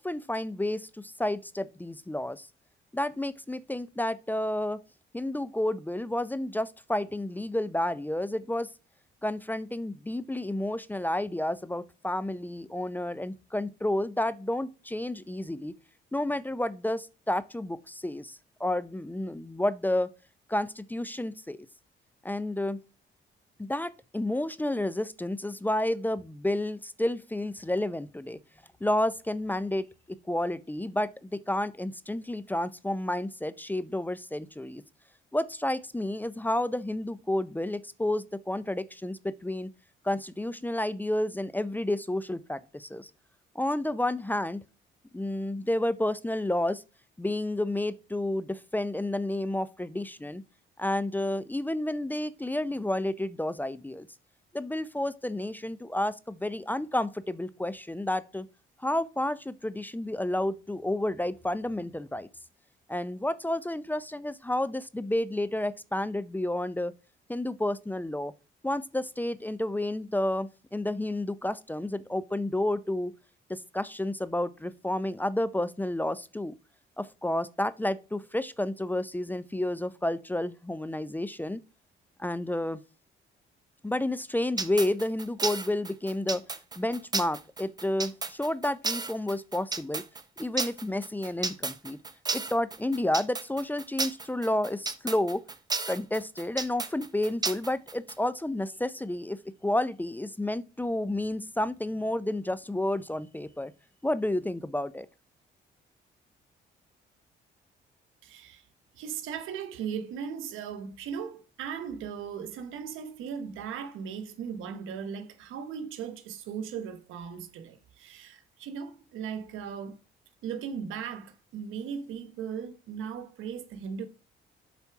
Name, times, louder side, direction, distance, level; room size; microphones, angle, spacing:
voice 1, 0.0-2.5 2.9-4.8 5.1-8.7 9.2-15.7 16.1-20.1 20.5-21.6 22.2-22.8 23.6-28.4 28.8-29.9 30.3-34.8 35.3-39.7 40.0-43.1 43.5-44.6 45.1-46.8 47.2-50.4 50.8-54.1 54.5-58.5 58.8-62.3 62.9-66.9 67.3-68.3 68.6-73.1 73.5-76.5 77.0-81.6 82.2-82.8 83.8-86.4 86.8-90.0 90.4-92.0 92.3-95.4 95.9-103.7 104.0-105.1, left 1 dB, 10° left, 0.5 m, -30 dB
sound 1, 84.6-98.1, right 3 dB, 20° right, 0.8 m, -32 dB
voice 2, 108.2-108.7 108.9-120.0 120.4-124.1, right 7 dB, 90° right, 1.1 m, -37 dB
8.1 x 4.2 x 5.8 m
cardioid pair, 90°, 20 cm